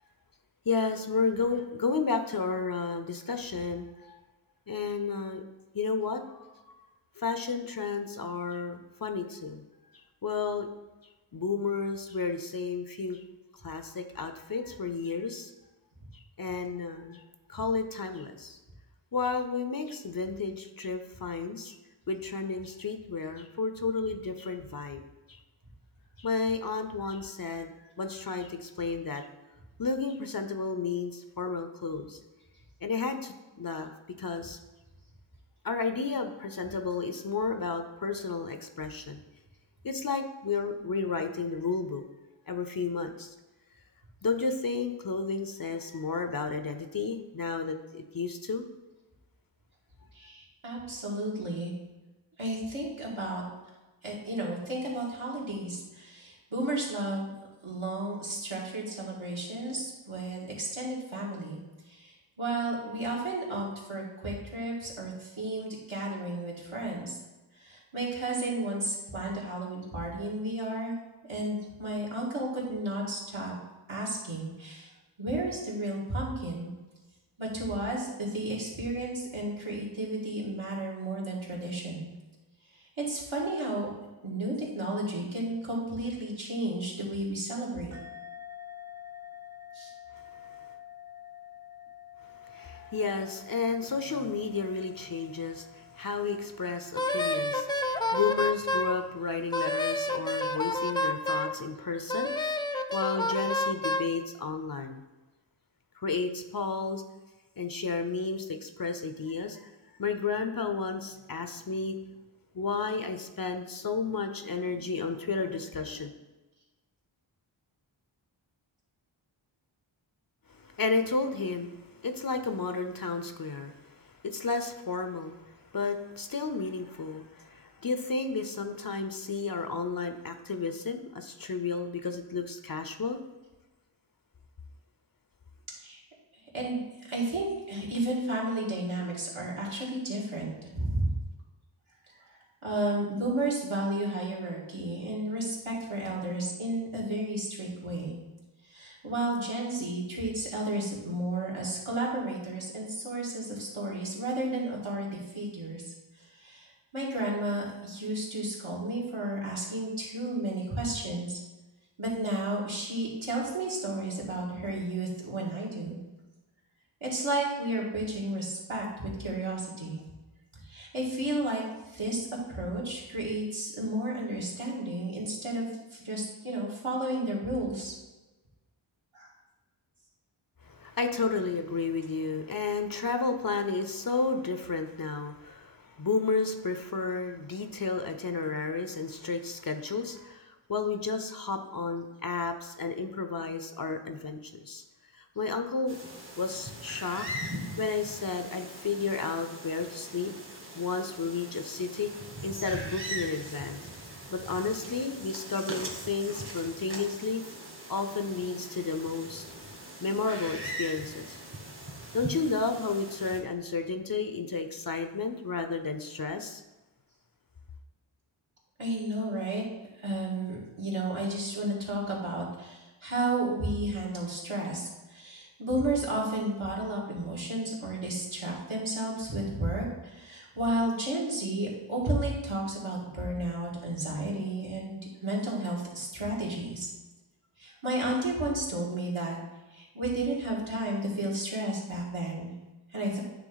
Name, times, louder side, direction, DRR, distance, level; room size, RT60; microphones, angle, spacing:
voice 1, 0.7-4.2 4.7-5.4 5.7-6.8 7.2-9.6 10.2-10.7 11.3-13.2 13.6-15.5 16.4-17.2 17.5-18.6 19.1-21.8 22.1-25.0 25.3-25.4 26.2-29.2 29.8-32.2 32.8-33.9 34.2-34.6 35.6-39.2 39.8-42.0 42.5-43.3 44.2-48.7 92.4-102.3 102.9-105.0 106.0-107.0 107.6-109.7 110.0-112.0 112.5-116.1 120.6-123.8 124.2-125.4 125.7-133.2 180.6-194.8 195.2-196.0 196.4-197.3 197.8-200.3 200.8-202.1 202.4-203.8 204.3-207.4 207.9-209.4 210.0-211.4 212.1-216.6, left 4 dB, 45° left, 7 dB, 0.6 m, -32 dB
voice 2, 50.1-51.7 52.4-53.4 54.0-57.3 57.6-61.6 61.9-62.1 62.4-67.2 67.6-70.9 71.2-73.5 73.9-74.9 75.2-76.7 77.4-82.1 83.0-83.9 84.2-87.9 89.7-89.9 135.8-136.0 136.5-136.8 137.1-141.1 142.6-148.2 148.7-155.8 156.3-161.4 162.0-166.0 167.0-170.0 170.7-177.9 179.1-179.3 218.8-219.6 220.0-236.9 237.6-239.4 239.7-242.5 242.9-243.2, right 1 dB, 70° right, -5 dB, 2.1 m, -32 dB
sound 1, 87.9-97.0, left 10 dB, 35° right, 0.6 m, -48 dB
Wind instrument woodwind instrument, 97.0-99.0 99.5-101.6 102.1-104.1, left 2 dB, 10° left, 0.3 m, -29 dB
sound 2, 195.9-213.4, right 1 dB, 50° right, 1.6 m, -41 dB
9.3 x 3.4 x 4.0 m, 1.1 s
wide cardioid pair, 40°, 49 cm